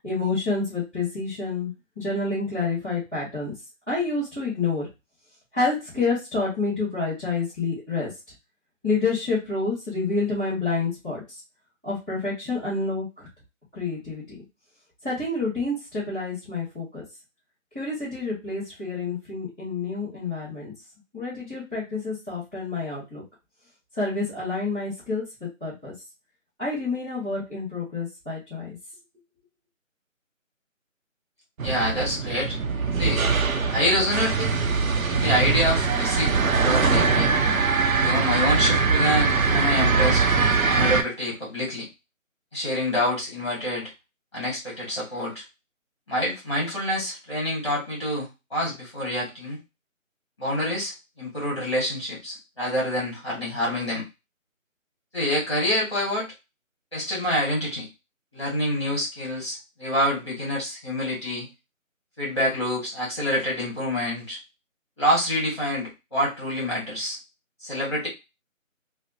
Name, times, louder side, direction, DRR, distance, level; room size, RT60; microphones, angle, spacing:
voice 1, 0.0-1.7 2.0-3.5 3.9-4.9 5.5-8.1 8.8-11.2 11.8-13.3 13.7-14.2 15.0-17.0 17.7-20.7 21.1-23.2 23.9-25.9 26.6-28.7, left 3 dB, 15° right, -13 dB, 1.2 m, -28 dB
voice 2, 31.6-32.6 33.0-33.2 33.7-34.5 35.1-36.3 36.6-37.3 37.9-40.2 40.6-41.9 42.5-43.9 44.3-45.4 46.1-49.6 50.4-54.0 55.1-56.3 56.9-57.9 58.3-61.5 62.2-64.4 65.0-67.2 67.6-68.1, left 1 dB, 20° left, -6 dB, 1.1 m, -27 dB
sound 1, 31.6-41.0, right 4 dB, 85° right, 0.7 m, -22 dB
2.7 x 2.1 x 2.7 m, 0.24 s
figure-of-eight pair, 180°, 40 cm